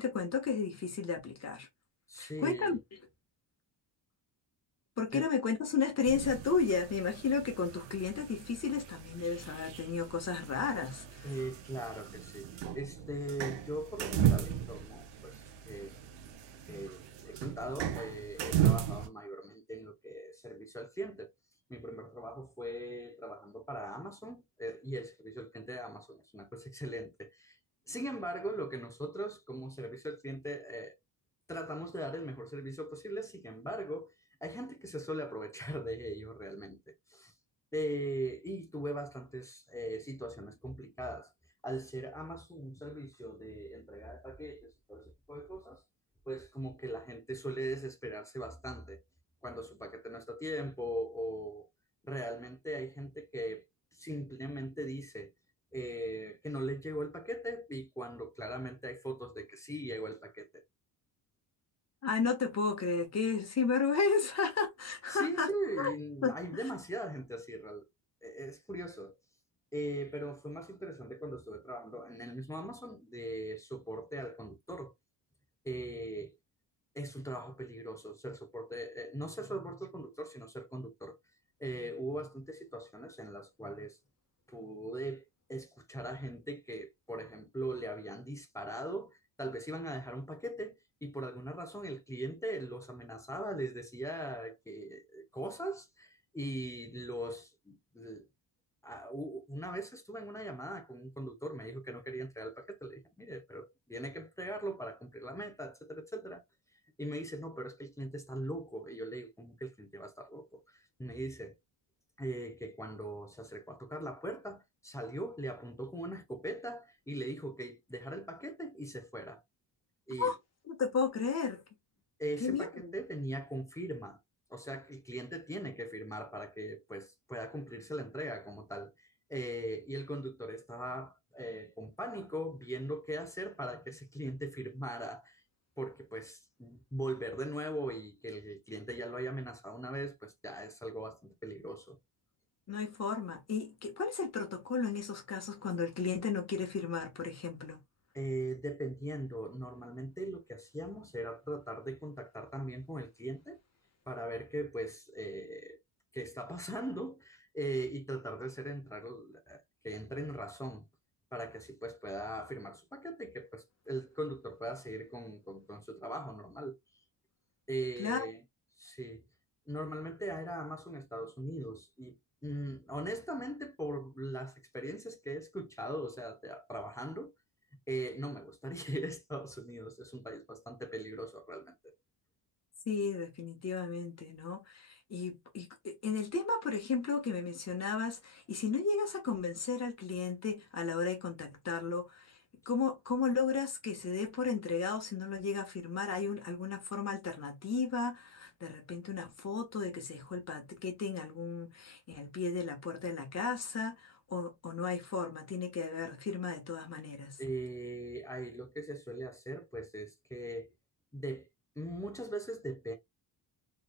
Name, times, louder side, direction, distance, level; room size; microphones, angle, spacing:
voice 1, 0.0-1.7 2.2-2.8 5.0-11.3 62.0-65.5 65.8-65.9 66.2-66.6 120.2-120.4 120.7-121.6 122.4-122.9 142.7-147.8 168.0-168.3 182.9-192.3 192.7-207.4, left 5 dB, 35° left, 1.2 m, -34 dB
voice 2, 2.1-2.8 5.1-5.3 11.2-16.0 16.7-21.3 21.7-27.6 27.9-31.0 31.5-34.1 34.4-37.3 37.7-41.3 41.6-45.8 46.3-49.0 49.4-51.7 52.0-53.6 53.9-55.3 55.7-60.6 65.1-67.9 68.2-69.1 69.7-74.9 75.6-76.3 76.9-81.2 81.6-84.0 84.5-98.3 98.8-106.4 107.0-111.6 112.2-119.4 120.1-120.3 122.2-124.2 124.5-135.4 135.8-142.0 148.1-153.6 154.1-155.8 156.1-160.9 161.3-166.8 167.7-168.4 168.8-169.2 169.7-172.2 172.4-177.3 177.9-181.9 207.4-210.7 211.1-211.5 211.8-212.9, right 1 dB, 5° left, 0.8 m, -40 dB
sound 1, 6.0-19.1, right 10 dB, 70° right, 0.8 m, -36 dB
3.9 x 3.3 x 2.2 m
cardioid pair, 140°, 45 cm